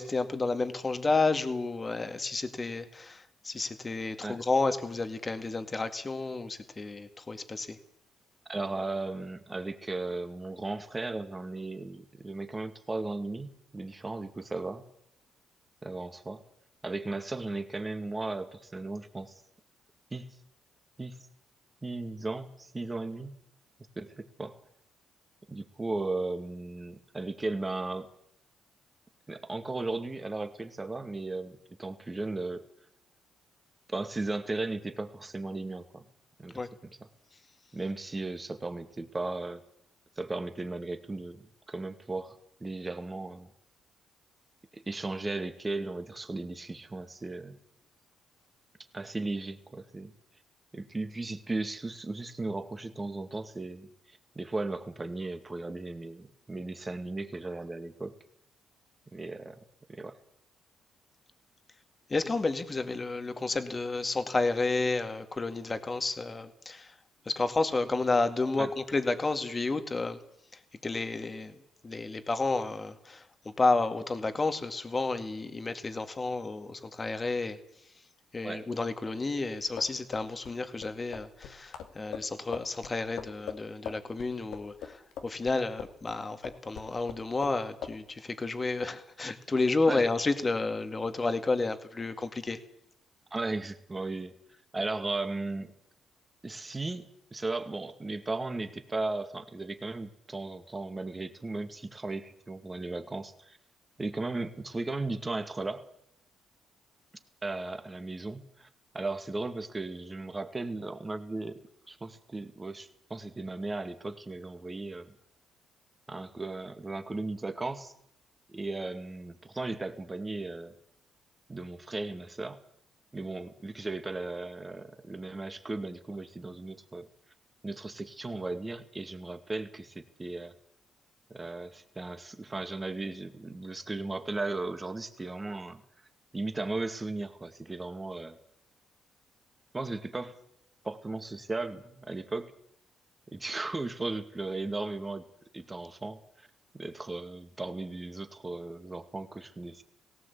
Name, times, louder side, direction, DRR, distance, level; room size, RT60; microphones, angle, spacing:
voice 1, 0.0-7.8 36.5-36.7 62.1-66.9 67.3-70.2 70.5-71.6 71.8-77.6 78.3-92.6, left 3 dB, 25° left, 8 dB, 2.2 m, -31 dB
voice 2, 8.5-14.9 15.8-16.4 16.8-19.4 20.1-20.4 21.0-21.2 21.8-23.4 24.0-24.6 25.5-28.1 29.3-32.7 33.9-36.0 36.4-37.1 37.7-39.6 40.2-43.5 44.7-47.6 48.9-50.1 50.7-58.2 59.1-60.2 68.6-68.7 78.4-78.7 89.9-90.1 93.3-94.3 94.7-95.7 96.4-103.6 104.0-105.9 107.4-108.7 108.9-115.1 116.1-117.9 118.5-120.8 121.5-122.6 123.1-127.1 127.6-130.5 131.3-135.8 136.3-138.4 139.7-140.3 140.8-142.5 143.3-145.3 145.5-146.5 146.7-149.8, right 2 dB, 20° right, 8 dB, 2.2 m, -36 dB
sound 1, 79.6-86.1 86.4-87.6 87.8-88.0, left 8 dB, 80° left, 2.0 m, -41 dB
17.5 x 17.5 x 8.5 m, 0.73 s
cardioid pair, 90°, 0 cm